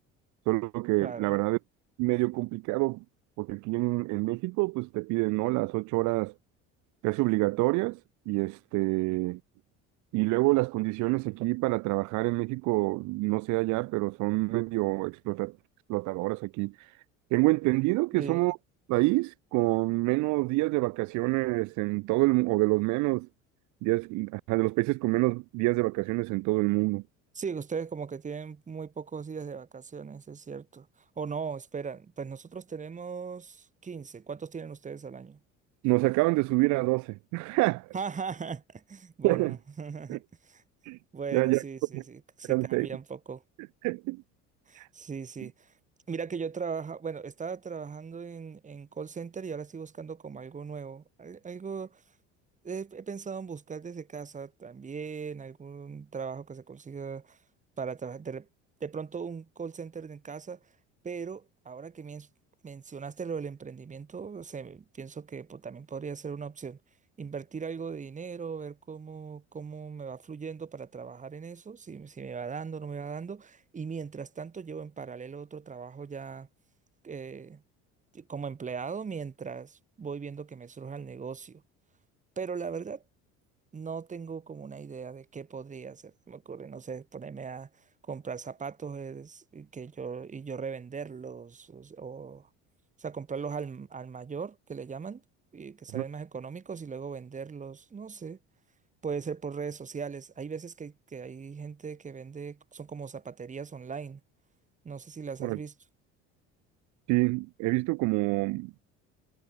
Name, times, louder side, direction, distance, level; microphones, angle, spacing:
voice 1, 0.5-1.6 2.0-3.0 3.4-6.3 7.0-8.0 8.3-9.4 10.1-15.5 15.9-16.9 17.3-18.6 18.9-23.3 23.8-27.0 35.8-37.9 39.2-39.5 40.1-40.2 40.8-41.0 41.3-41.6 41.9-42.0 42.5-42.9 43.8-44.2 44.8-44.9 95.9-96.0 105.4-105.6 107.1-108.7, right 24 dB, 70° right, 0.6 m, -27 dB
voice 2, 1.0-1.4 18.1-18.4 27.3-30.9 31.2-35.4 37.9-40.6 41.1-43.4 44.7-45.7 46.1-52.0 52.6-57.4 57.8-58.5 58.8-60.6 61.0-62.3 62.6-66.8 67.2-76.5 77.0-77.6 78.1-81.6 82.4-83.0 83.7-87.7 88.1-92.5 93.0-95.2 95.5-98.4 99.0-104.2 104.8-105.7, right 5 dB, 25° right, 1.6 m, -39 dB
supercardioid pair, 100°, 31 cm